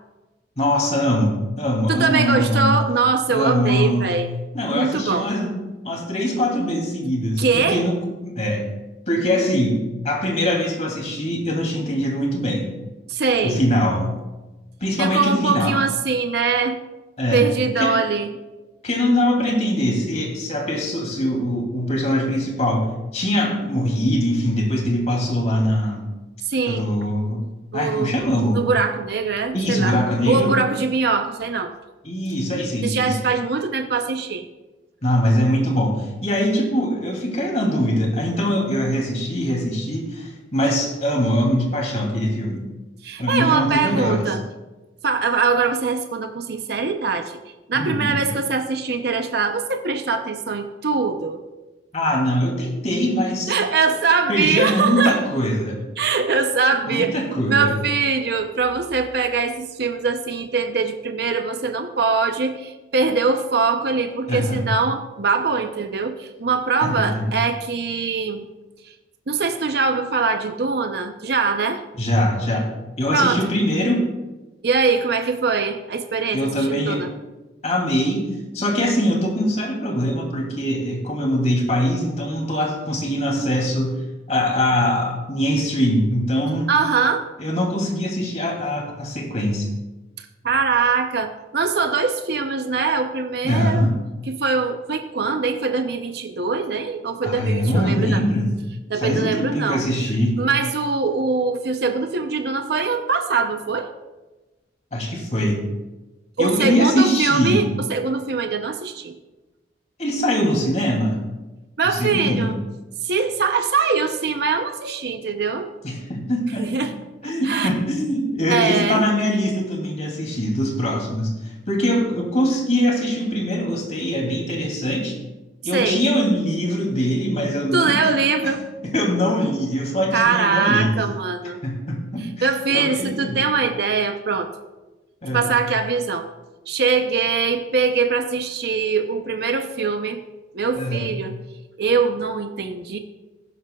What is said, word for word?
Nossa, amo, amo, Tu amo, também amo, amo, gostou? Nossa, eu amo, amei, amo. velho. Não, eu Muito assisti bom. umas, umas três, quatro vezes seguidas, porque Quê? não, é, porque assim, a primeira vez que eu assisti, eu não tinha entendido muito bem o Sei. final, principalmente Ficou o um pouquinho final, assim, né? é, Perdidão porque, ali. porque não dava pra entender se, se a pessoa, se o, o personagem principal tinha morrido, enfim, depois que ele passou lá na, Sim. no, ai, como chama? No, no O- buraco negro, né? Sei Isso, lá. buraco Ou negro. buraco de minhoca, sei não. Isso, aí sim, Esse já isso. faz muito tempo que eu assisti. Não, mas é muito bom. E aí, tipo, eu fiquei na dúvida. Aí, então eu, eu reassisti, reassisti, mas amo, amo de paixão aquele filme. Pra É mim é uma um dos melhores. pergunta. Fa- Agora você responda com sinceridade. Na primeira Hum. vez que você assistiu Interestelar, você prestou atenção em tudo? Ah, não, eu tentei, mas Eu perdia sabia, muita coisa. eu sabia. Muita Meu coisa. filho, para você pegar esses filmes assim e entender de primeira, você não pode perder o foco ali, porque Aham, senão babou, entendeu? Uma prova aham. é que. Não sei se tu já ouviu falar de Duna. Já, né? Já, já. Eu assisti o Pronto. primeiro, E aí, como é que foi a experiência eu assistindo Duna? também amei. Só que assim, eu tô com um sério problema, porque eh, como eu mudei de país, então não tô a- conseguindo acesso a, a minha stream. Então. Aham. Eu não consegui assistir a, a, a sequência. Caraca. Lançou dois filmes, né? O primeiro, Aham. que foi. o- Foi quando, hein? Foi dois mil e vinte e dois, hein? Ou foi Ah, eu dois mil e vinte e um? não Lembro, não. lembro. Também não Faz um lembro, tempinho que eu não. assisti. Mas o, o, fi- o segundo filme de Duna foi ano passado, não foi? Acho que foi. O Eu queria segundo filme. O assistir. segundo filme eu ainda não assisti. Ele saiu no cinema? O Meu segundo? filho, se, sa- saiu sim, mas eu não assisti, entendeu? Eu- Esse tá na É. minha lista também de assistir, dos próximos. Porque eu, eu consegui assistir o primeiro, gostei, é bem interessante. Eu tinha Sei. o livro dele, mas eu Tu leu o nunca. livro? Eu não li, eu só tinha e não li. Caraca, mano. Meu filho, se tu tem uma ideia, pronto. Vou te passar aqui a visão. Cheguei, peguei pra assistir o primeiro filme. Meu É, filho, eu não entendi.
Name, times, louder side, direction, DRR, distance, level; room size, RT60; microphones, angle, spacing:
voice 1, 0.6-2.8 3.3-4.1 4.5-5.5 5.8-7.4 7.7-8.0 8.2-8.7 9.1-12.7 13.4-14.1 14.8-15.8 17.2-17.5 17.8-18.0 18.8-26.1 26.7-27.4 27.7-28.7 29.5-30.6 32.0-33.2 35.0-42.7 43.2-44.3 47.7-48.2 51.9-53.5 54.3-55.8 56.9-57.8 64.3-64.7 66.8-67.2 71.9-72.7 73.0-74.1 76.3-77.0 77.6-84.0 84.3-86.7 87.4-89.7 93.4-93.9 97.2-98.5 98.9-100.4 104.9-105.6 106.4-107.7 110.0-111.2 111.8-112.5 115.8-116.9 117.2-125.1 125.6-128.2 128.4-128.5 128.8-130.9 131.6-133.4 135.2-135.5 140.8-141.1, equal, 40° left, 0 dB, 2.7 m, -22 dB
voice 2, 1.9-4.3 4.7-5.3 7.4-7.8 13.1-13.6 15.0-16.8 17.3-18.3 26.5-26.9 27.7-28.1 28.5-30.0 30.3-31.7 32.8-34.5 43.0-44.4 45.0-47.3 47.7-51.4 53.5-55.2 56.0-57.2 57.5-68.5 69.3-71.8 73.1-73.4 74.6-77.1 86.7-87.3 90.4-93.9 94.3-98.2 98.9-99.9 100.4-103.9 106.4-107.6 107.9-109.1 111.8-112.6 113.0-115.7 116.6-116.9 117.2-117.7 118.5-119.0 125.7-126.0 127.7-128.6 130.1-131.6 132.4-134.5 135.3-136.3 136.7-140.2 140.5-141.3 141.8-143.0, right 4 dB, 65° right, 7 dB, 0.7 m, -22 dB
15.0 x 12.0 x 2.3 m, 1.1 s
head